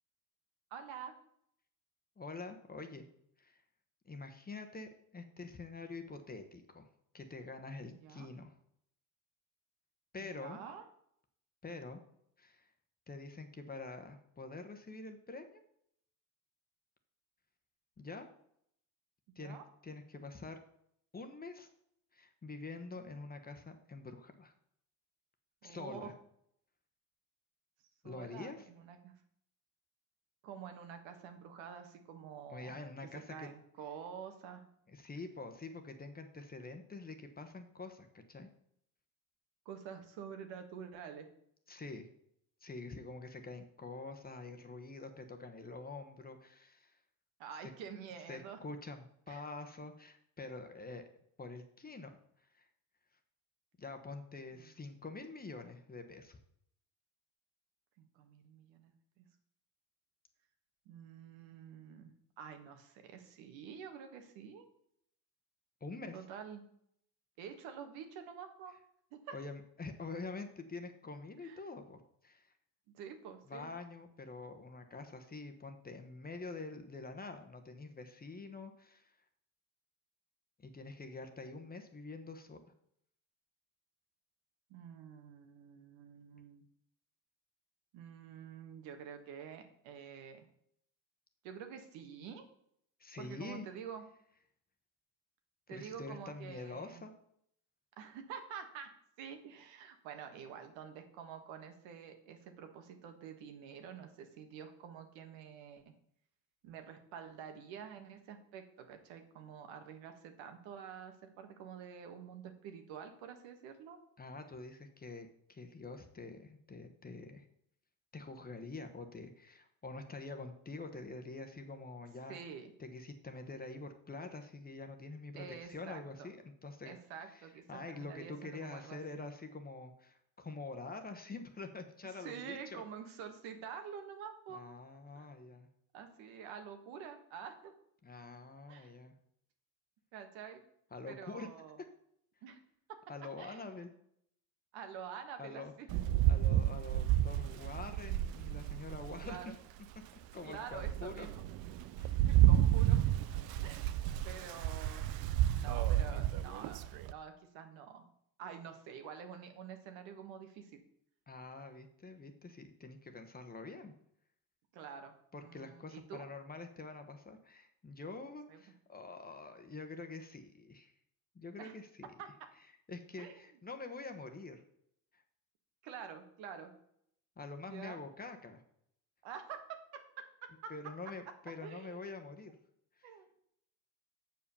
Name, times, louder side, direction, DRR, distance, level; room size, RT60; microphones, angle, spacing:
voice 1, 0.7-1.2 7.8-8.3 10.2-10.8 19.3-19.6 25.6-26.1 28.0-29.1 30.4-32.8 33.1-34.6 39.6-41.3 47.4-48.6 49.3-49.4 54.5-54.7 58.0-59.3 60.8-64.7 66.1-66.6 67.4-68.7 69.1-69.3 71.4-71.6 72.9-73.7 84.7-86.6 87.9-90.5 91.4-92.4 93.2-94.0 95.7-97.0 98.0-98.9 99.2-105.8 106.6-114.0 122.3-122.7 125.3-126.3 126.8-129.3 132.1-134.6 135.1-135.3 135.9-137.7 138.7-138.9 140.1-140.6 141.1-141.8 142.4-142.6 142.9-143.0 143.4-143.7 144.7-145.9 149.2-149.5 150.4-151.4 152.2-153.0 153.6-153.8 154.2-155.0 155.5-158.0 158.4-160.8 164.7-166.2 168.5-168.6 171.6-171.7 172.2-172.3 173.2-173.4 175.8-176.7 177.7-178.0 179.2-179.8 180.2-180.7 181.6-182.1 183.0-183.3, right 7 dB, 75° right, 6 dB, 1.6 m, -48 dB
voice 2, 2.2-3.0 3.4-3.6 4.0-6.9 7.1-8.5 10.1-10.6 11.6-12.0 12.4-12.7 13.1-15.6 18.0-18.3 19.4-19.6 19.8-20.6 21.1-21.7 22.1-24.5 25.6-26.1 28.0-28.7 32.5-33.5 34.9-38.5 41.7-42.1 42.6-46.9 48.3-51.0 51.4-52.1 52.5-52.7 53.8-56.4 65.8-66.2 69.3-72.5 73.5-79.1 80.6-82.6 93.0-93.7 95.7-97.1 114.2-117.4 118.1-122.4 122.8-126.9 127.3-132.8 134.5-135.7 138.0-139.1 140.9-141.5 143.1-143.9 145.4-145.7 146.3-149.5 150.3-151.3 152.0-152.2 161.3-163.9 165.3-170.9 171.3-172.1 172.9-174.6 175.1-175.2 177.4-178.6 180.7-182.5 183.0-183.1, left 3 dB, 20° left, 6 dB, 1.1 m, -46 dB
Rain, 145.9-149.4 150.0-150.1 150.5-157.1, right 13 dB, 55° right, 0.5 m, -31 dB
7.1 x 4.9 x 6.9 m, 0.70 s
supercardioid pair, 100°, 45 cm